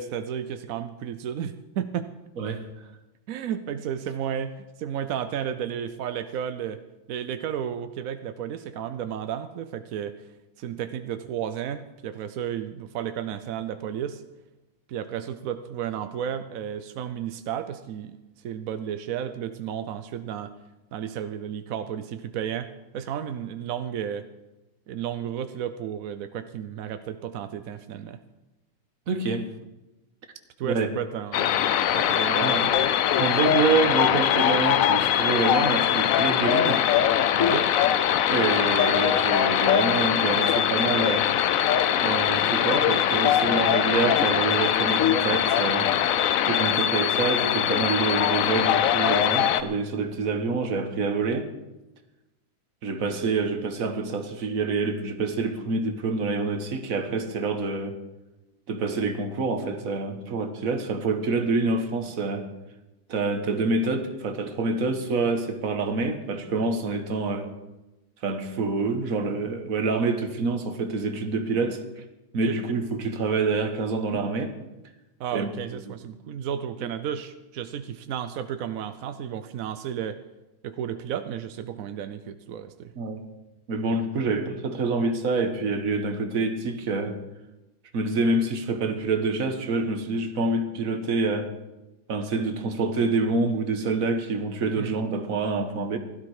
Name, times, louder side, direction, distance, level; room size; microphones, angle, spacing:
voice 1, 0.0-2.1 3.3-6.8 7.1-10.3 10.6-14.2 14.9-18.2 18.4-20.5 20.9-24.3 24.9-28.2 30.6-31.5 31.9-32.7 37.4-37.7 66.6-66.7 72.4-72.6 75.2-80.2 80.6-82.9 94.8-95.0, right 9 dB, 70° right, 0.8 m, -33 dB
voice 2, 29.1-29.5 30.6-30.9 32.4-32.6 33.2-36.8 38.3-41.3 42.0-45.9 46.5-51.5 52.8-58.0 58.7-62.5 63.1-67.5 68.2-72.0 72.3-74.5 75.3-75.5 75.9-76.0 76.8-76.9 82.9-83.2 83.7-87.2 87.9-91.5 92.1-96.0, right 3 dB, 45° right, 1.5 m, -27 dB
sound 1, 31.3-49.6, left 10 dB, 90° left, 0.7 m, -22 dB
16.0 x 12.5 x 4.8 m
omnidirectional pair, 2.2 m